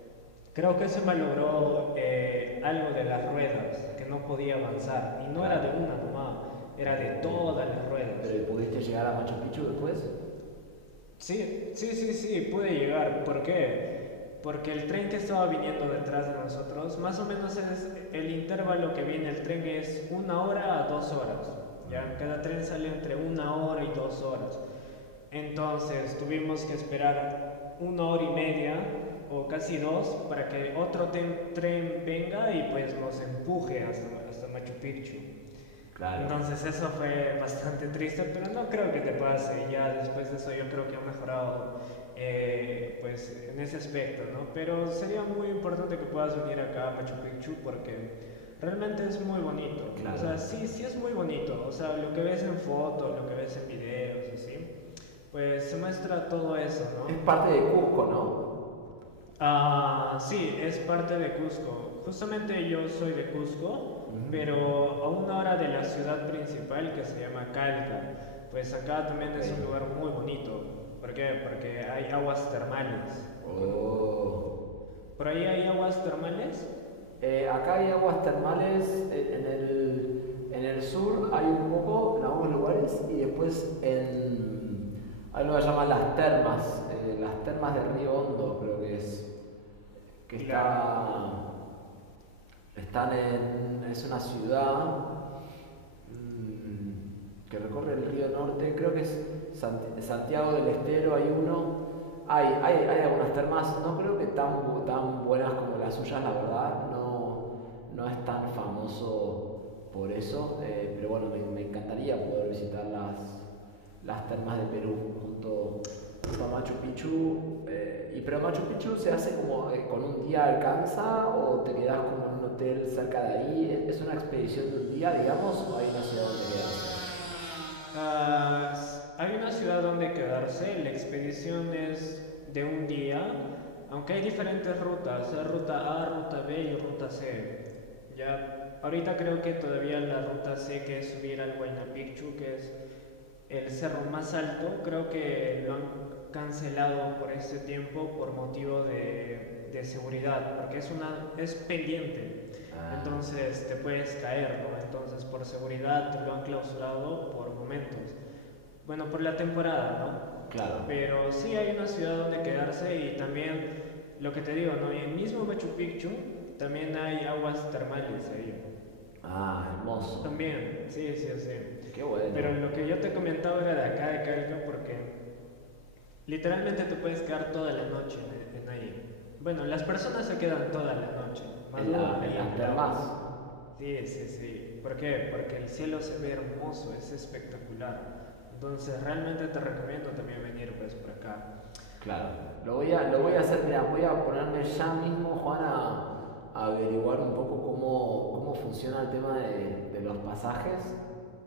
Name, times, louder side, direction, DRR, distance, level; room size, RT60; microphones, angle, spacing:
voice 1, 0.5-8.2 11.2-14.1 14.4-21.5 21.8-25.0 25.3-27.3 27.8-28.9 29.3-35.3 35.5-35.8 36.1-54.7 55.0-57.1 59.4-63.8 64.3-70.7 71.0-73.2 73.6-73.8 75.2-76.7 90.4-90.8 127.9-132.2 132.5-137.5 138.1-138.4 138.8-143.1 143.5-145.9 146.3-158.5 158.9-160.2 160.9-166.2 166.6-168.6 170.2-172.0 172.3-175.1 176.3-179.0 179.4-182.9 183.8-191.4 191.7-192.1 193.2-193.4, left 3 dB, 55° left, 3 dB, 1.7 m, -32 dB
voice 2, 6.8-7.6 8.2-10.1 21.8-22.2 36.0-36.4 50.0-50.4 57.1-58.4 64.1-64.5 69.2-69.7 73.4-74.5 77.2-84.8 85.3-89.2 90.3-91.4 92.8-95.1 95.4-95.6 96.1-97.1 97.5-99.2 99.5-101.9 102.3-107.4 107.9-109.4 109.9-113.4 114.0-115.8 116.2-127.0 132.3-132.4 152.7-153.3 160.5-160.9 169.2-170.3 171.9-172.5 181.8-183.1 192.0-201.0, right 3 dB, 55° right, 3 dB, 2.0 m, -30 dB
sound 1, 124.6-129.1, right 1 dB, 15° right, 1.4 m, -42 dB
16.0 x 7.0 x 7.6 m, 2.3 s
omnidirectional pair, 3.4 m